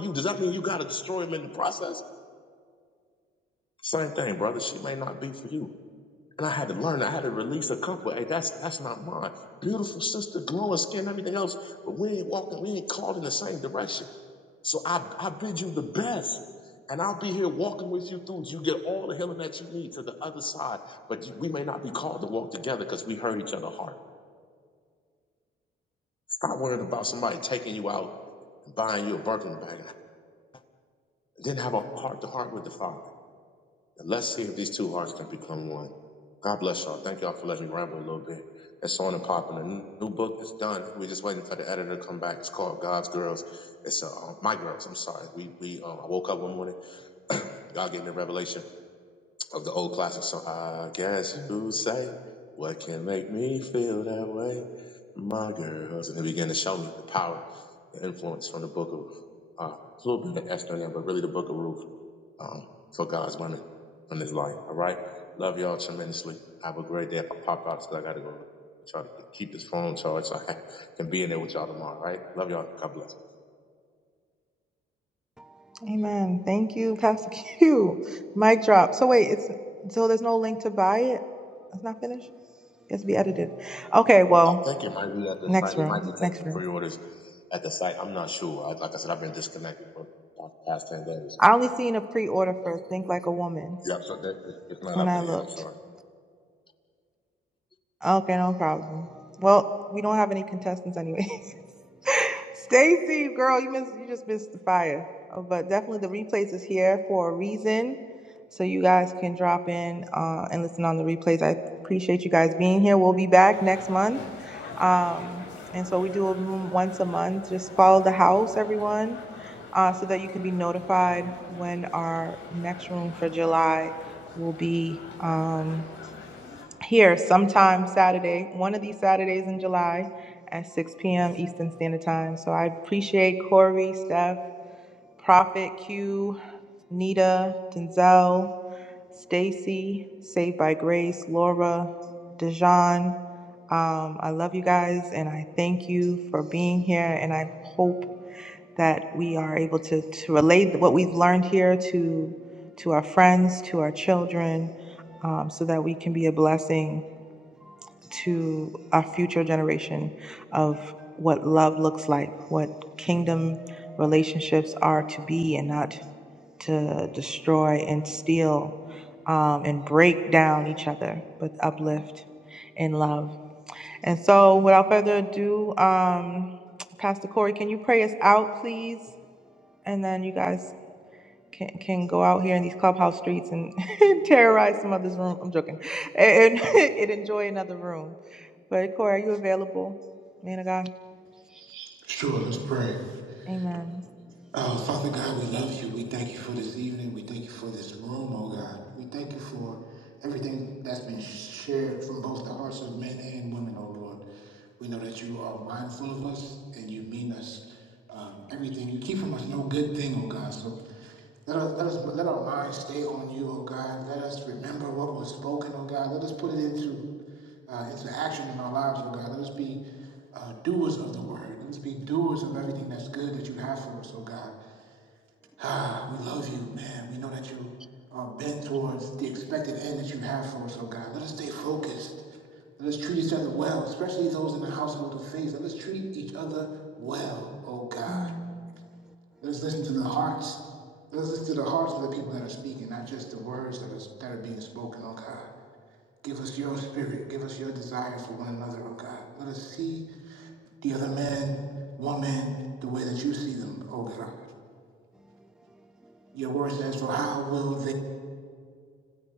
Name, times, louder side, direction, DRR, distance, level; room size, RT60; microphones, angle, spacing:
voice 1, 0.0-2.0 3.8-5.7 6.4-9.3 9.6-14.1 14.6-16.4 16.9-24.0 26.4-28.1 28.6-29.9 31.4-33.0 34.0-35.9 36.4-48.6 49.5-52.2 52.6-57.6 57.9-59.1 59.6-61.8 62.4-62.6 62.9-63.6 64.1-65.0 65.4-68.5 68.9-73.1 84.5-90.1 90.4-91.4 93.8-95.7, left 3 dB, 25° left, 9 dB, 2.0 m, -31 dB
voice 2, 75.8-79.4 79.9-81.2 81.7-82.2 82.9-84.6 85.5-86.6 91.4-93.8 95.0-95.4 98.0-99.1 99.4-101.4 102.0-104.4 104.7-105.0 105.3-108.0 108.6-111.6 111.9-115.4 115.7-123.9 124.4-125.8 126.8-134.4 135.2-136.6 136.9-138.5 139.3-140.0 140.3-141.9 142.4-143.1 143.7-148.0 148.3-152.3 152.8-154.7 155.1-157.0 157.7-160.9 161.2-162.7 163.0-166.0 166.6-172.0 172.5-173.3 173.7-176.5 177.0-179.0 179.8-180.6 181.5-189.9 190.4-190.9 193.5-194.0 238.1-238.8, right 1 dB, 5° right, 11 dB, 1.1 m, -23 dB
sound 1, 113.5-126.7, left 4 dB, 70° left, 6.1 m, -42 dB
voice 3, 191.6-193.7 194.5-217.0 217.4-224.7 225.6-227.7 228.1-232.4 232.8-238.3 239.4-240.6 241.1-245.5 246.2-250.5 250.8-251.6 252.0-252.6 252.8-254.4 256.3-257.9, right 4 dB, 85° right, 3 dB, 3.7 m, -32 dB
30.0 x 25.5 x 5.9 m, 2.1 s
cardioid pair, 90°, 20 cm